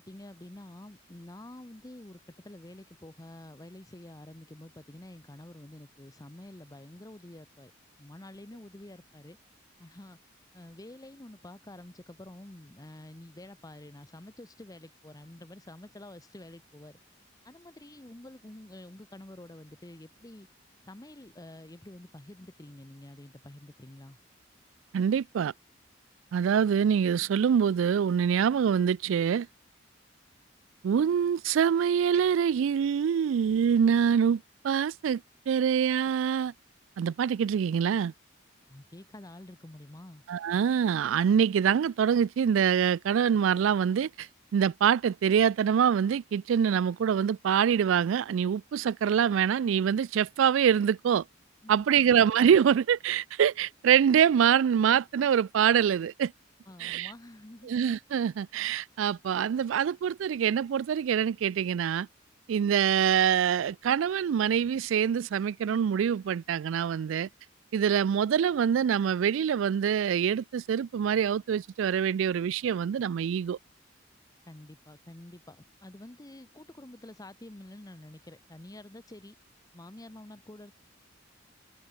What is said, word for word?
பார்த்தீங்க அப்படின்னா, நான் வந்து ஒரு கட்டத்தில வேலைக்கு போக வேலை செய்ய ஆரம்பிக்கும்போது பார்த்தீங்கன்னா, என் கணவர் வந்து எனக்கு சமையல்ல பயங்கர உதவியா இருப்பாரு. சும்மா நாள்லயுமே உதவியா இருப்பாரு. ஆனா, அ வேலைன்னு ஒண்ணு பார்க்க ஆரம்பிச்சதுக்கப்புறம், அ "நீ வேல பாரு. நான் சமைச்சு வச்சுட்டு வேலைக்கு போறேன்ற" மாரி சமைச்செல்லாம் வச்சுட்டு வேலைக்கு போவாரு. அந்த மாதிரி உங்களுக்கு உங்க உங்க கணவரோட வந்துட்டு எப்படி சமையல் அ எப்படி வந்து பகிர்ந்துக்கிறீங்க நீங்க? அத என்ட்ட பகிர்ந்துக்கிறீங்களா? கண்டிப்பா. அதாவது நீங்க இத சொல்லும்போது ஒண்ணு ஞாபகம் வந்துச்சு. "உன் சமையலறையில் நான் உப்பா சர்க்கரையா" அந்த பாட்டு கேட்டுருக்கீங்களா? அ கேட்காத ஆள் இருக்க முடியுமா? ஆ அன்னைக்கு தாங்க தொடங்குச்சு இந்த கணவன்மார்லாம் வந்து இந்த பாட்ட தெரியாத்தனமா வந்து கிச்சன்ல நம்ம கூட வந்து பாடிடுவாங்க. "நீ உப்பு சர்க்கரைலாம் வேணாம். நீ வந்து செஃப்பாவே இருந்துக்கோ." அப்படிங்கிற மாரி ஒரு ட்ரெண்டே மாறுன மாத்துன ஒரு பாடல் அது. ஆமா. அப்ப அந்த அத பொறுத்தவரைக்கும் என்ன பொறுத்தவரைக்கும் என்னன்னு கேட்டீங்கன்னா, இந்த கணவன், மனைவி சேர்ந்து சமைக்கணும்னு முடிவு பண்ணிட்டாங்கன்னா வந்து, இதுல முதல்ல வந்து நம்ம வெளியில வந்து எடுத்து செருப்பு மாரி அவுத்து வச்சுட்டு வர வேண்டிய ஒரு விஷயம் வந்து நம்ம ஈகோ. கண்டிப்பா, கண்டிப்பா. அது வந்து கூட்டு குடும்பத்துல சாத்தியம் இல்லன்னு நான் நினைக்கிறேன். தனியா இருந்தா சரி, மாமியார், மாமனார் கூட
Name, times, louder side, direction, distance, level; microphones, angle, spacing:
voice 1, 0.0-7.7 8.0-9.4 9.8-10.2 10.5-17.0 17.4-20.5 20.9-24.2 38.7-40.2 51.6-52.1 56.7-57.7 74.5-79.4 79.7-80.7, left 1 dB, 20° left, 0.9 m, -48 dB
voice 2, 24.9-25.5 26.3-29.5 30.8-35.2 35.5-36.5 37.0-38.1 40.3-51.2 51.7-56.3 56.8-57.1 57.6-62.1 62.5-67.3 67.7-73.6, right 8 dB, 75° right, 0.3 m, -25 dB
head